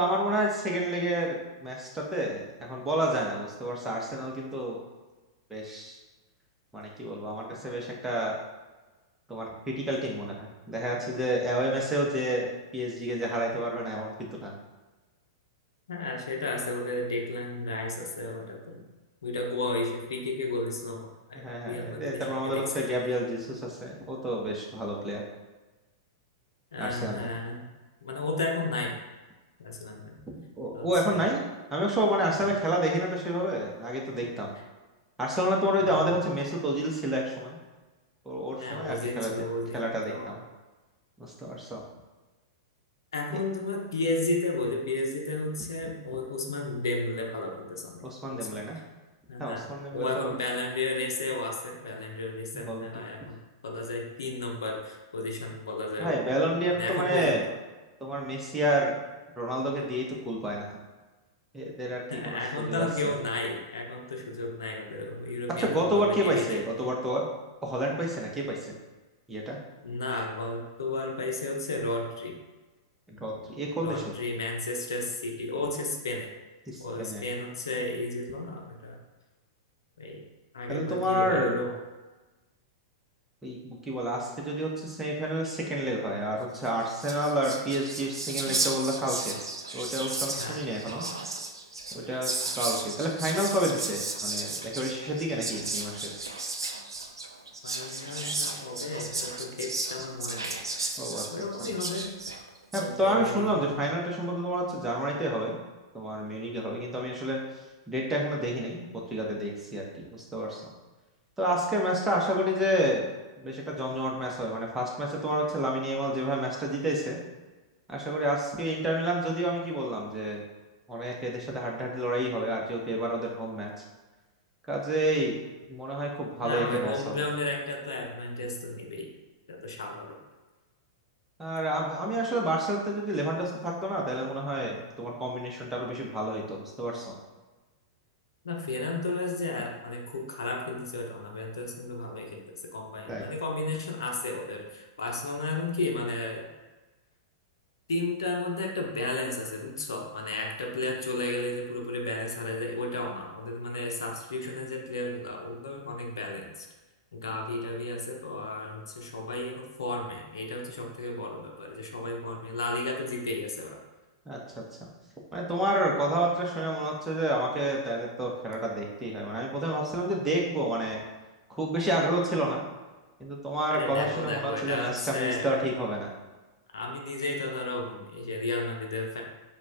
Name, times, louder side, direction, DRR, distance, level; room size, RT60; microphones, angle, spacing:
voice 1, 0.0-4.8 5.5-6.0 6.7-8.3 9.3-14.5 21.3-25.2 26.8-27.3 30.6-31.4 31.7-34.5 35.2-37.6 38.2-39.3 39.7-40.4 41.2-41.8 43.3-43.4 48.0-48.8 49.4-50.3 52.5-53.0 56.0-57.4 58.0-58.9 59.4-60.8 61.5-63.1 65.6-67.3 67.6-68.8 69.3-69.6 73.1-74.0 76.7-77.2 80.7-81.6 83.4-89.4 89.7-91.1 91.9-96.0 101.0-101.2 101.6-101.7 102.7-105.6 105.9-107.4 107.9-109.8 110.1-110.7 111.4-113.0 113.4-117.2 117.9-120.4 120.9-123.7 124.7-125.4 125.7-127.2 131.4-137.1 143.1-143.3 164.3-164.6 165.3-171.0 171.5-172.7 173.2-176.1, right 1 dB, 10° right, -2 dB, 1.0 m, -30 dB
voice 2, 15.9-18.8 19.2-21.4 21.7-22.9 26.7-27.7 28.0-29.0 29.6-30.2 30.7-31.3 32.4-32.5 35.8-36.1 38.6-40.3 43.1-48.4 48.7-48.8 49.3-49.6 49.9-56.2 56.7-57.4 62.1-66.6 69.8-72.4 73.8-76.3 76.8-79.0 80.0-80.2 80.5-81.8 90.4-90.6 97.6-100.6 101.3-102.1 102.8-103.9 126.4-129.1 129.5-130.2 132.3-132.4 138.4-146.5 147.9-156.7 157.1-163.8 173.7-175.5 176.7-179.2, left 2 dB, 75° left, 2 dB, 0.7 m, -33 dB
Whispering, 86.7-86.8 86.9-102.9, right 3 dB, 90° right, 0.5 m, -34 dB
4.9 x 2.4 x 3.4 m, 1.2 s
hypercardioid pair, 105°, 2 cm